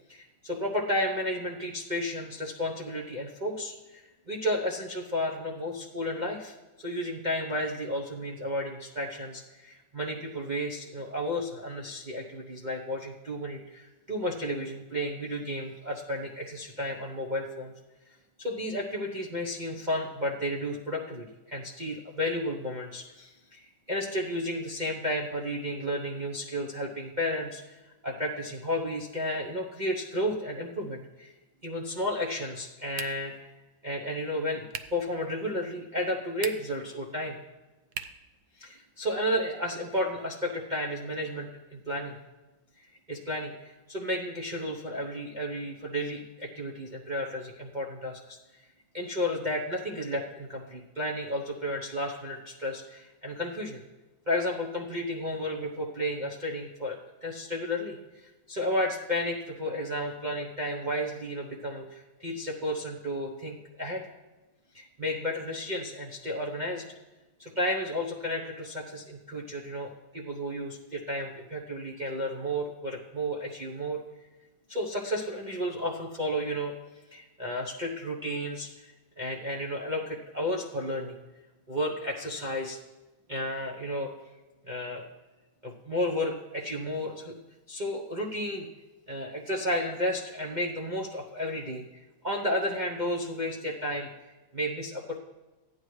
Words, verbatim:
So proper time management teaches patience, responsibility, and focus, which are essential for you know, both school and life. So using time wisely also means avoiding distractions. Many people waste you know, hours on unnecessary activities like watching too many, too much television, playing video games, or spending excessive time on mobile phones. So these activities may seem fun, but they reduce productivity and steal valuable moments. Instead, using the same time for reading, learning new skills, helping parents, or practicing hobbies can you know creates growth and improvement. Even small actions and and, and you know when performed regularly add up to great results over time. So another as important aspect of time is management in planning is planning. So making a schedule for every every for daily activities and prioritizing important tasks ensures that nothing is left incomplete. Planning also prevents last minute stress and confusion. For example, completing homework before playing or studying for tests regularly. So avoids panic before exams. Planning time wisely, you know, become teaches a person to think ahead, make better decisions, and stay organized. So time is also connected to success in future. You know, people who use their time effectively can learn more, work more, achieve more. So successful individuals often follow, you know, uh, strict routines and, and you know allocate hours for learning, work, exercise, uh, you know, uh, uh, more work, achieve more. So, so routine, uh, exercise, and rest, and make the most of every day. On the other hand, those who waste their time may miss opportunities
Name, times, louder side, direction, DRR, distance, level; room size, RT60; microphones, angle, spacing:
voice 1, 0.1-17.7 18.4-31.3 31.6-33.5 33.8-34.7 34.9-37.4 38.6-42.2 42.8-48.4 48.9-53.8 54.3-64.0 64.7-66.8 67.4-74.0 74.7-76.7 77.1-81.2 81.7-82.8 83.3-84.1 84.6-85.0 85.6-87.3 87.7-88.7 89.1-94.1 94.5-95.2, left 1 dB, 35° right, -3 dB, 0.8 m, -32 dB
sound 1, 32.9-33.4 34.7-35.1 36.3-36.8 37.9-38.3, right 7 dB, 85° right, 0.6 m, -39 dB
15.0 x 9.8 x 3.2 m, 1.1 s
omnidirectional pair, 2.1 m